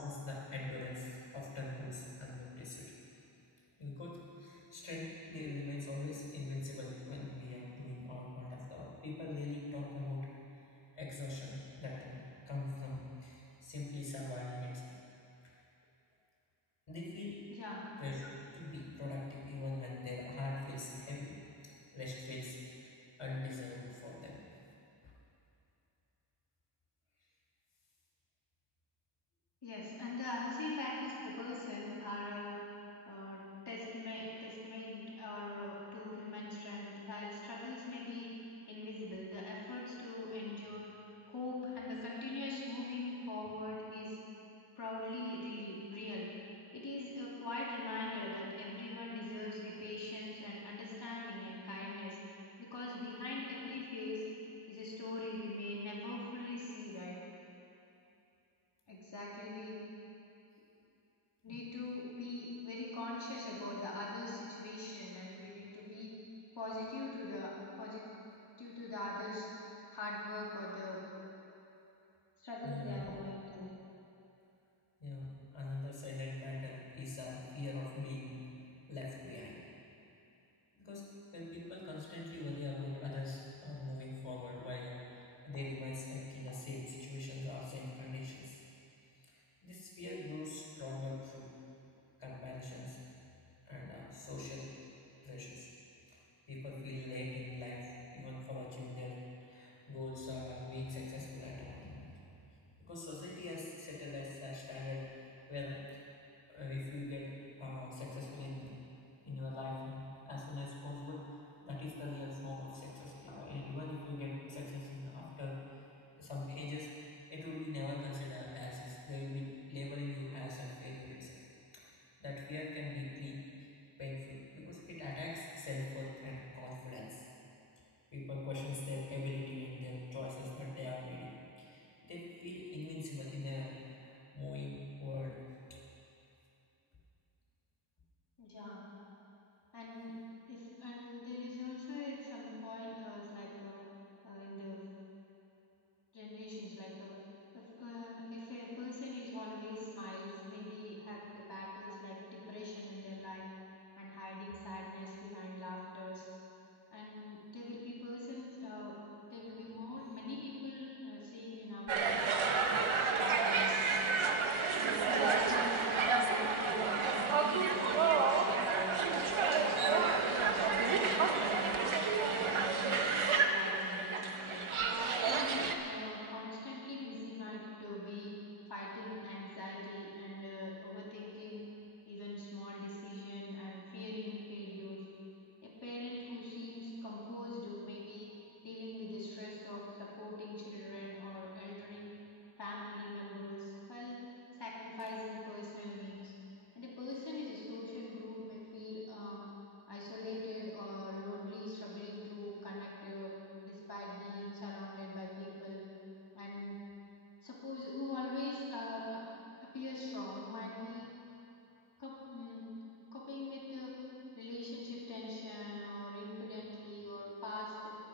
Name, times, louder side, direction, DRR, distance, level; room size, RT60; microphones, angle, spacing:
voice 1, 0.0-2.9 3.8-10.3 10.6-10.7 11.0-14.9 15.4-15.6 16.9-17.4 18.0-21.4 21.6-24.4 25.0-25.1 61.5-61.6 62.4-62.5 72.6-73.1 75.0-78.4 78.9-79.6 80.7-81.1 81.3-88.6 89.2-91.5 92.2-93.0 93.7-94.6 95.2-95.7 96.1-96.2 96.5-102.2 102.9-106.0 106.5-107.3 107.6-108.7 109.2-115.9 116.2-121.4 121.7-123.7 124.0-127.2 127.8-127.9 128.1-135.4 135.7-135.8 141.9-142.0, left 2 dB, 80° left, -3 dB, 3.8 m, -44 dB
voice 2, 17.5-17.8 29.6-32.6 33.1-38.3 38.7-40.9 41.3-44.2 44.8-46.3 46.7-52.2 52.6-54.3 54.7-57.2 58.9-59.8 61.4-66.1 66.6-68.0 68.6-69.5 69.9-71.0 72.4-73.7 138.4-138.8 139.7-140.1 140.5-143.8 144.2-144.8 146.1-147.1 147.5-153.4 154.0-156.3 156.9-159.0 159.3-162.5 163.1-163.8 165.1-169.1 169.5-171.8 172.2-174.7 175.2-178.3 178.7-181.6 182.1-185.1 185.6-188.3 188.6-192.1 192.6-194.2 194.6-196.3 196.7-199.4 199.9-203.3 203.6-205.8 206.3-206.8 207.4-209.2 209.6-211.0 212.0-212.6 213.1-213.9 214.3-218.0, left 2 dB, 55° left, -5 dB, 3.0 m, -43 dB
sound 1, 161.9-175.7, right 5 dB, 70° right, 1.1 m, -31 dB
22.0 x 8.7 x 5.3 m, 2.8 s
wide cardioid pair, 135°, 49 cm